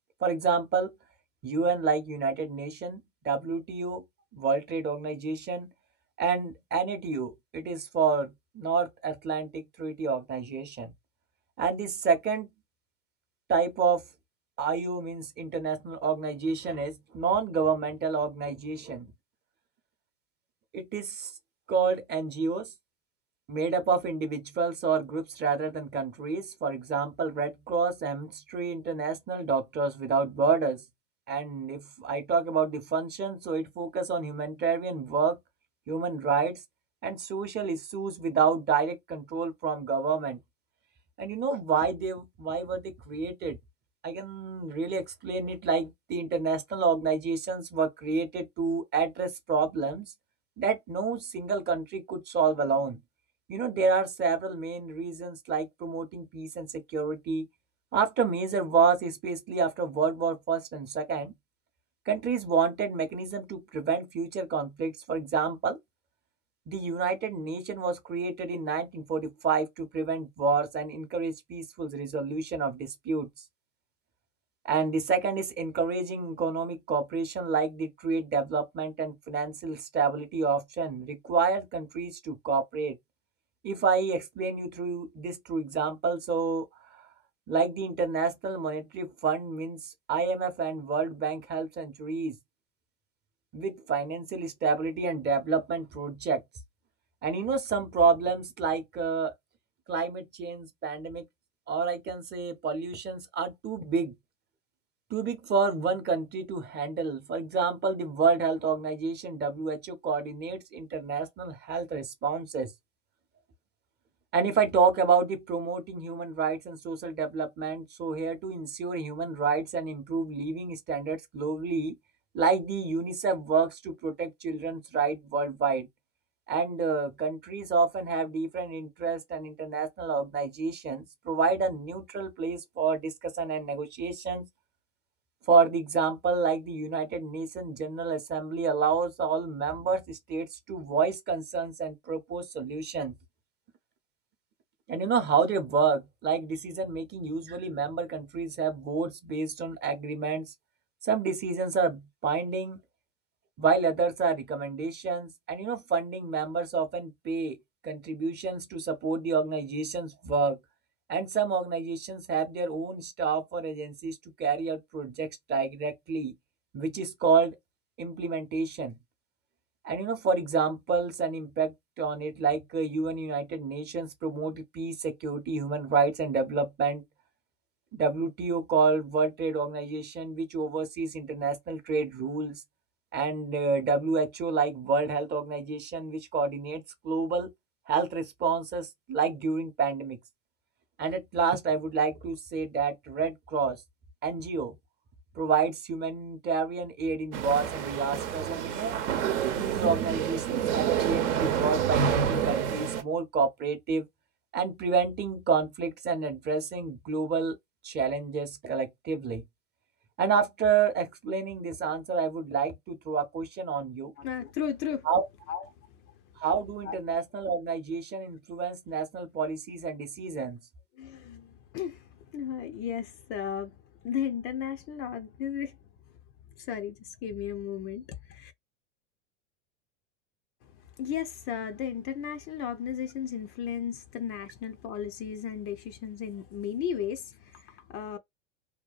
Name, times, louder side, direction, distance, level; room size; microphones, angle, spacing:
voice 1, 0.2-0.9 1.4-4.0 4.3-5.7 6.2-10.9 11.6-12.5 13.5-14.0 14.6-19.1 20.7-21.3 21.7-22.7 23.5-30.8 31.3-35.4 35.9-36.6 37.0-40.4 41.2-43.6 44.0-50.1 50.6-53.0 53.5-57.4 57.9-61.3 62.1-65.8 66.7-73.3 74.6-83.0 83.6-86.6 87.5-92.4 93.5-96.4 97.2-99.3 99.9-101.3 101.7-104.1 105.1-112.7 114.3-122.0 122.3-125.9 126.5-134.5 135.5-143.1 144.9-150.5 151.0-152.8 153.6-157.6 157.8-160.6 161.1-166.3 166.7-167.6 168.0-169.0 169.8-177.0 177.9-182.6 183.1-187.5 187.9-190.2 191.0-193.8 194.2-194.7 195.4-199.0 199.5-204.1 204.5-207.6 207.8-209.4 210.2-214.1 215.1-215.2 216.4-220.6, right 5 dB, 30° right, 0.7 m, -29 dB
sound 1, 197.3-203.0, right 8 dB, 65° right, 0.8 m, -28 dB
voice 2, 214.2-215.1 215.5-215.6 216.8-216.9 221.0-222.0 222.3-223.8 224.0-225.8 226.6-228.5 231.0-238.2, left 9 dB, 40° left, 0.5 m, -34 dB
2.8 x 2.2 x 2.3 m
hypercardioid pair, 95°, 36 cm